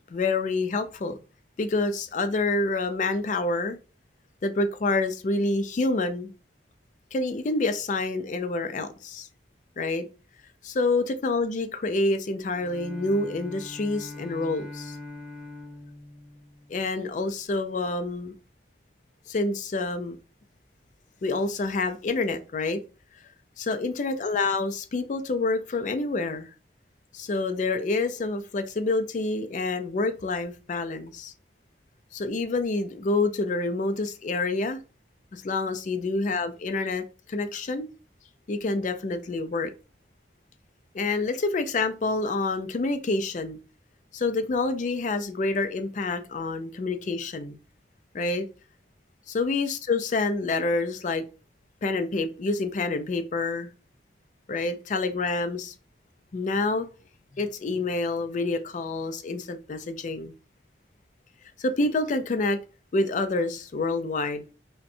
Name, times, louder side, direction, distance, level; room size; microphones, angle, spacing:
voice 1, 0.1-1.2 1.6-3.8 4.4-6.3 7.1-9.3 9.8-10.0 10.6-15.0 16.7-18.3 19.3-20.2 21.2-22.8 23.6-26.5 27.1-31.3 32.1-34.8 35.3-37.9 38.5-39.7 40.9-43.6 44.1-47.6 48.1-48.5 49.3-51.2 51.8-53.7 54.5-55.7 56.3-56.9 57.4-60.3 61.6-62.6 62.9-64.4, left 3 dB, 45° left, 0.4 m, -27 dB
Bowed string instrument, 12.5-17.1, left 2 dB, 5° right, 0.6 m, -42 dB
5.2 x 2.2 x 2.6 m
head